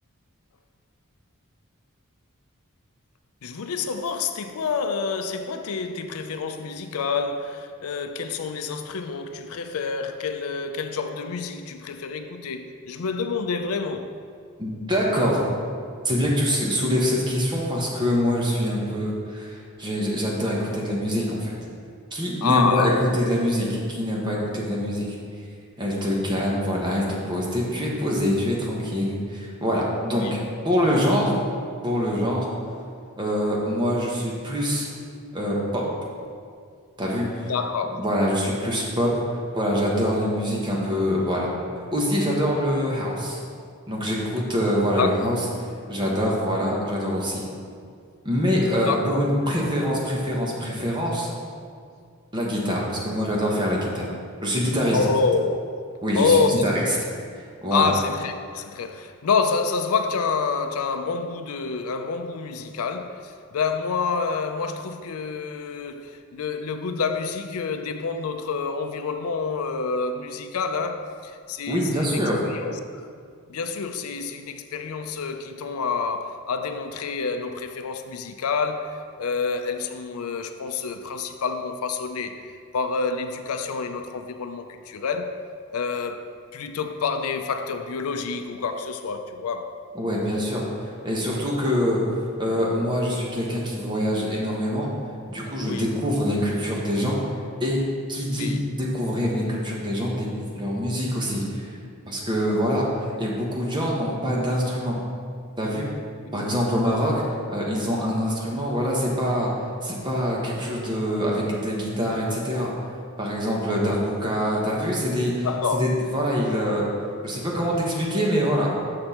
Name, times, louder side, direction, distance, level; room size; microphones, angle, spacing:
voice 1, 3.4-14.1 22.4-23.0 30.1-30.4 37.5-38.0 45.0-45.3 48.9-49.2 54.9-55.8 56.1-57.0 57.7-72.2 72.5-73.1 73.5-82.3 82.7-85.4 85.7-86.2 86.5-89.8 95.6-95.9 98.4-98.7 106.2-106.5 115.4-115.9, left 5 dB, 80° left, 0.5 m, -27 dB
voice 2, 14.6-15.4 16.0-21.5 22.1-25.0 25.8-30.4 30.6-31.3 31.8-32.5 33.2-34.9 35.3-35.9 37.0-37.5 38.0-39.1 39.5-41.5 41.9-43.4 43.9-45.4 45.9-47.4 48.2-51.3 52.3-54.1 54.4-55.0 56.0-56.8 57.6-57.9 71.7-72.4 89.9-90.6 91.0-92.0 92.4-94.9 95.3-97.2 97.6-97.8 98.1-101.8 102.1-105.0 105.6-105.9 106.3-107.2 107.5-109.5 109.8-112.7 113.2-115.5 115.7-116.9 117.2-118.7, equal, 20° right, 1.2 m, -24 dB
6.6 x 6.0 x 4.3 m
head